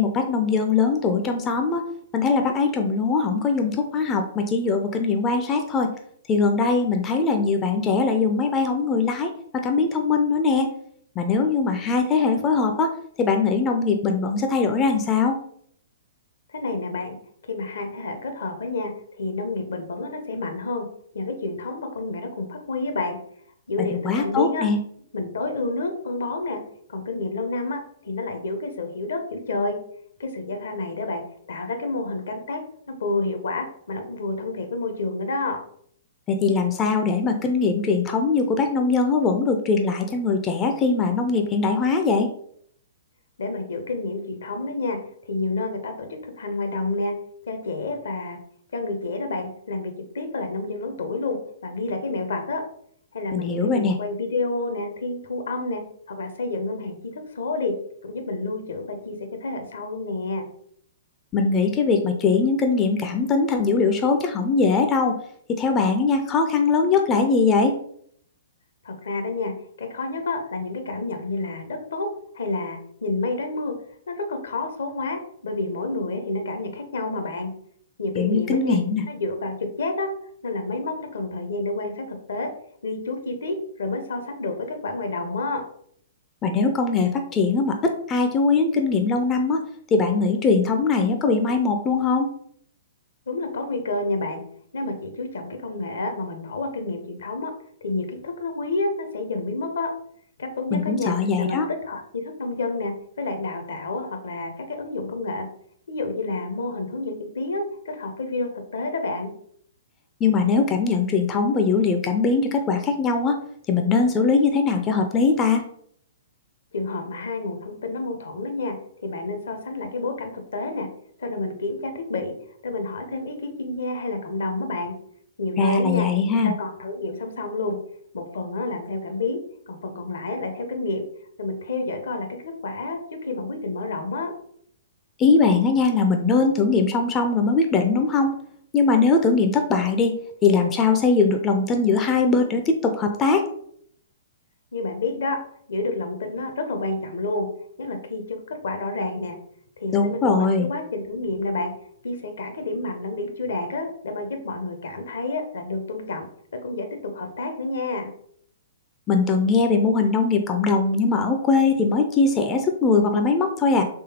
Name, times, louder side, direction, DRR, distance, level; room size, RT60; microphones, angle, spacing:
voice 1, 0.0-1.9 2.1-5.9 6.3-10.7 11.2-12.9 13.2-15.4 23.9-24.8 36.3-42.3 53.3-54.0 61.3-65.1 65.5-67.7 78.2-79.0 86.4-89.6 89.9-92.3 100.7-101.7 110.2-113.4 113.7-115.6 125.6-126.5 135.2-138.3 138.7-140.1 140.4-143.4 149.9-150.7 159.1-163.8, left 4 dB, 25° left, 5 dB, 0.3 m, -21 dB
voice 2, 16.5-17.2 17.4-18.9 19.2-20.9 21.1-23.2 23.7-24.7 25.1-26.6 26.9-29.8 30.2-32.6 32.9-35.6 43.4-45.0 45.3-47.1 47.5-48.4 48.7-51.4 51.6-52.6 53.1-55.8 56.1-57.7 58.0-60.5 68.8-69.5 69.8-72.1 72.3-73.7 74.1-77.5 78.0-78.8 79.1-80.1 80.4-82.5 82.8-85.6 93.3-94.4 94.7-97.5 97.8-99.9 100.4-105.5 105.9-109.3 116.7-120.9 121.2-122.3 122.6-124.9 125.4-126.1 126.4-127.8 128.1-129.4 129.7-131.1 131.4-134.3 144.7-145.4 145.7-147.5 147.8-148.4 148.6-149.4 149.8-151.7 152.0-156.3 156.6-158.1, left 2 dB, 65° left, 6 dB, 0.6 m, -29 dB
3.5 x 3.2 x 2.8 m, 0.65 s
figure-of-eight pair, 115°, 0 cm